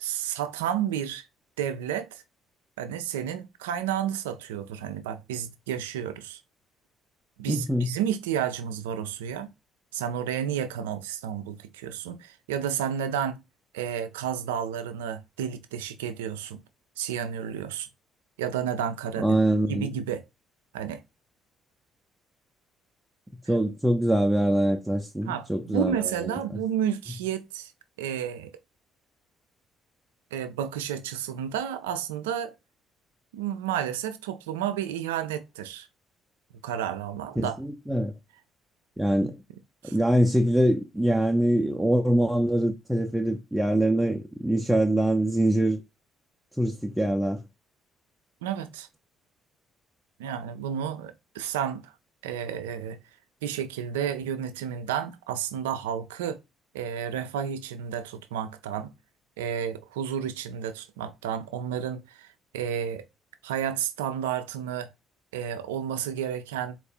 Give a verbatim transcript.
satan bir devlet hani senin kaynağını satıyordur. Hani bak biz yaşıyoruz. Hı Biz hı. bizim ihtiyacımız var o suya. Sen oraya niye Kanal İstanbul dikiyorsun? Ya da sen neden e, Kaz Dağları'nı delik deşik ediyorsun, siyanürlüyorsun? Ya da neden Karadeniz Aynen öyle. gibi gibi. Hani Çok çok güzel bir yerden yaklaştın. ha, Çok bu güzel bir yerden mesela bu yaklaştın. mülkiyet e, e, bakış açısında aslında maalesef topluma bir ihanettir bu karar almanda. Kesinlikle. Evet. Yani aynı şekilde yani ormanları telef edip yerlerine inşa edilen zincir turistik yerler. Evet. Yani bunu sen eee, bir şekilde yönetiminden aslında halkı eee, refah içinde tutmaktan, eee, huzur içinde tutmaktan, onların eee, hayat standartını eee, olması gereken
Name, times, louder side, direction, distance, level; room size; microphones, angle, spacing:
voice 1, 0.0-1.3 1.6-2.2 2.8-6.4 7.4-9.5 9.9-13.4 13.7-16.6 17.0-17.9 18.4-19.4 19.7-20.2 20.7-21.0 23.5-23.6 25.2-27.7 28.0-28.5 30.3-32.5 33.3-35.9 36.6-37.6 39.2-39.3 39.8-40.0 48.4-48.9 50.2-51.9 52.2-53.0 53.4-56.4 56.7-58.9 59.4-63.0 63.4-64.9 65.3-66.8, right 9 dB, 75° right, 0.4 m, -31 dB
voice 2, 7.5-7.9 19.2-19.9 23.5-26.0 37.4-38.1 39.0-39.4 39.8-45.8 46.6-47.4, right 1 dB, 5° right, 0.5 m, -24 dB
4.2 x 2.5 x 3.3 m
figure-of-eight pair, 45°, 0 cm